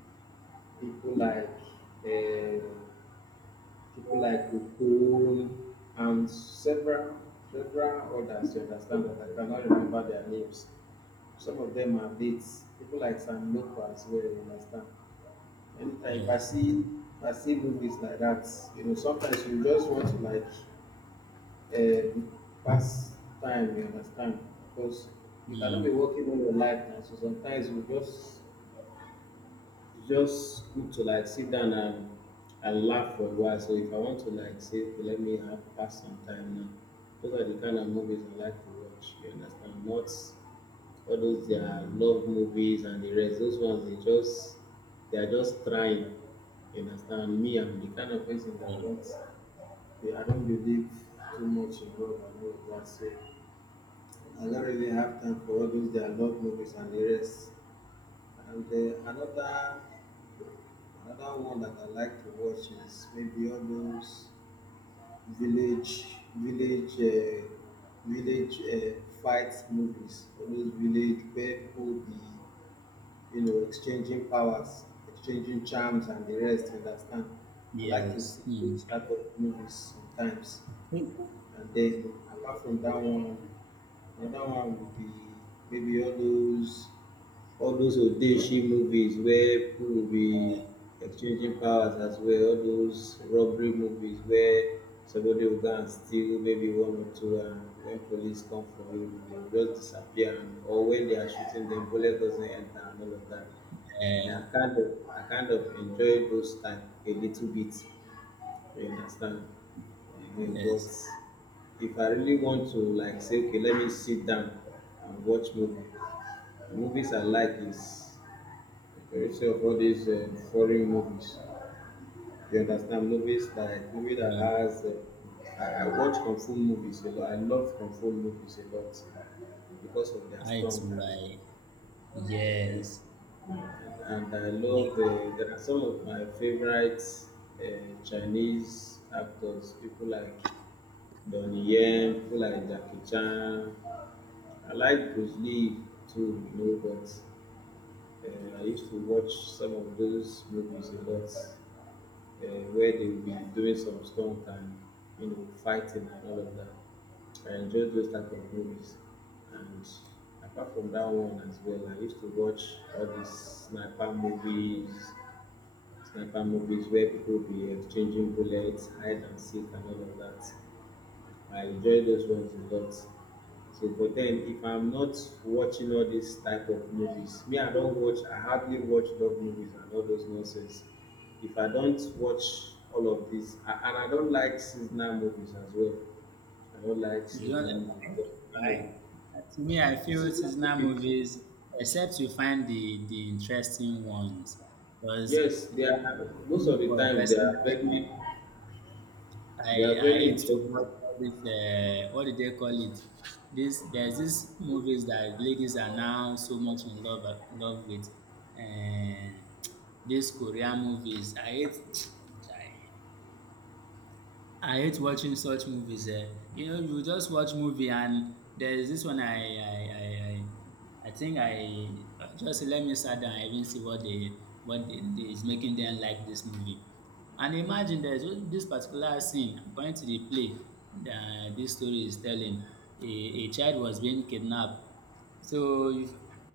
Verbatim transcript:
People like uh, people like Ukun and several several others. You understand that I cannot remember their names. Some of them are dates. People like Sam Loko as well. You understand. Anytime if I see if I see movies like that, you know, sometimes you just want to like um, pass time. You understand because you cannot be Mm. working all your life now. So sometimes you just it's just good to like sit down and and laugh for a while. So if I want to like say, okay, let me have pass some time now. Those are the kind of movies I like to watch. You understand? Not all those their love movies and the rest. Those ones they just they are just trying. You understand? Me, I'm the kind of person that don't I don't believe too much in love and all of that. So I don't really have time for all those their love movies and the rest. And uh, another another one that I like to watch is maybe all those village village uh, village uh, fight movies. All those village where people be you know exchanging powers, exchanging charms and the rest. You understand? I like to Yes. see those Mm. type of movies sometimes. Mm. And then apart from that one, another one would be maybe all those all those Odeshi movies where people will be exchanging powers as well. All those robbery movies where somebody will go and steal maybe one or two, and when police come for him, they will just disappear. And, or when they are shooting them, bullet doesn't enter and all of that. And I kind of I kind of enjoy those type a little bit. You understand? Eh, but Yes. if I really want to like say, okay, let me sit down and watch movie, the movies I like is majority of all these uh, foreign movies. You understand? Movies like movie that Mm. has. Uh, I, I watch kung fu movies a lot. I love kung fu movies a lot because of their I too story. like. Yes. And I love. Uh, there are some of my favorite uh, Chinese actors. People like Donnie Yen, people like Jackie Chan. I like Bruce Lee too, you know, but uh, I used to watch some of those movies a lot, uh, where they will be doing some stunt and you know fighting and all of that. I enjoy those type of movies. And apart from that one as well, I used to watch all these sniper movies, sniper movies where people be exchanging bullets, hide and seek and all of that. I enjoy those ones a lot. So, but then if I'm not watching all these type of movies, me I don't watch. I hardly watch love movies and all those nonsense. If I don't watch all of this, a- and I don't like seasonal movies as well. I don't like You seasonal don't movies. You know, like to me, I feel seasonal seasonal movies. movies, except you find the the interesting ones, because Yes, they are. Most of the for time they are personally, very. I They are I very used to watch interesting. all this. Uh, what did they call it? This there's this movies that ladies are now so much in love love with. Uh, these Korean movies. I hate. I, I hate watching such movies. Eh. You know, you just watch movie and there's this one I I I I, I think I just let me start down and even see what they what they, they is making them like this movie. And imagine there's this particular scene according to the play that this story is telling. A, a child was being kidnapped. So you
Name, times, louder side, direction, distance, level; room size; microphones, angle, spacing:
voice 1, 0.8-1.5 2.0-2.7 4.1-5.5 6.0-6.3 6.6-7.1 7.5-10.5 11.5-12.4 12.9-14.8 15.8-16.8 17.2-18.4 18.8-20.4 21.7-22.2 22.7-22.8 23.4-24.4 24.8-24.9 25.6-26.8 27.2-28.1 30.1-30.3 30.8-32.0 32.6-36.7 37.2-38.9 39.3-40.0 41.1-44.4 45.1-46.0 46.7-49.2 50.0-50.8 51.2-52.2 52.4-53.1 54.4-57.3 58.5-59.7 61.2-62.1 62.4-62.6 63.2-64.0 65.4-66.0 66.4-67.4 68.1-68.9 69.2-69.9 70.5-72.0 73.3-74.6 75.3-77.2 77.8-78.2 78.6-79.5 80.2-80.4 81.7-82.0 82.4-83.4 84.2-84.8 85.7-86.7 87.6-90.6 91.0-94.7 95.1-95.9 96.1-97.6 97.8-99.7 100.2-102.6 103.0-103.4 104.2-106.8 107.1-107.6 108.4-109.4 110.3-110.8 111.1-111.2 111.8-114.5 115.0-115.7 116.0-116.4 116.7-117.7 119.1-121.2 121.5-121.6 122.5-125.0 125.6-128.3 128.7-128.8 129.9-130.1 130.6-130.8 132.2-132.8 133.5-133.7 134.0-136.9 137.6-138.7 139.1-139.6 140.0-140.3 141.3-142.8 143.1-144.0 144.7-145.7 146.2-147.0 148.2-150.2 150.5-151.2 152.4-154.7 155.2-156.5 157.5-158.7 159.7-159.8 160.6-161.4 161.6-163.2 163.7-164.9 166.1-168.7 169.0-169.2 169.5-170.3 171.5-172.8 173.8-175.1 175.5-179.6 179.9-180.6 181.6-182.6 182.9-185.9 186.8-187.9 188.5-188.8 190.2-190.3 190.8-190.9 195.3-198.3 199.7-200.6 205.9-206.0, left 1 dB, 20° left, 0.8 m, -30 dB
voice 2, 4.0-4.5 16.1-16.5 25.5-25.9 48.6-48.9 77.7-78.8 80.9-81.3 81.7-81.8 90.3-90.6 103.9-104.4 109.8-109.9 110.4-110.9 124.2-124.5 130.4-131.4 132.1-133.0 134.7-134.9 141.1-141.2 187.3-188.2 188.5-188.9 189.3-191.4 191.7-194.5 195.0-195.4 196.5-198.0 199.6-208.1 208.5-209.4 210.0-212.1 212.5-212.8 214.6-220.6 221.0-224.3 224.6-226.8 227.4-230.6 230.9-232.7 233.0-234.8 235.4-236.2, right 4 dB, 75° right, 0.5 m, -33 dB
12.0 x 9.3 x 3.3 m
head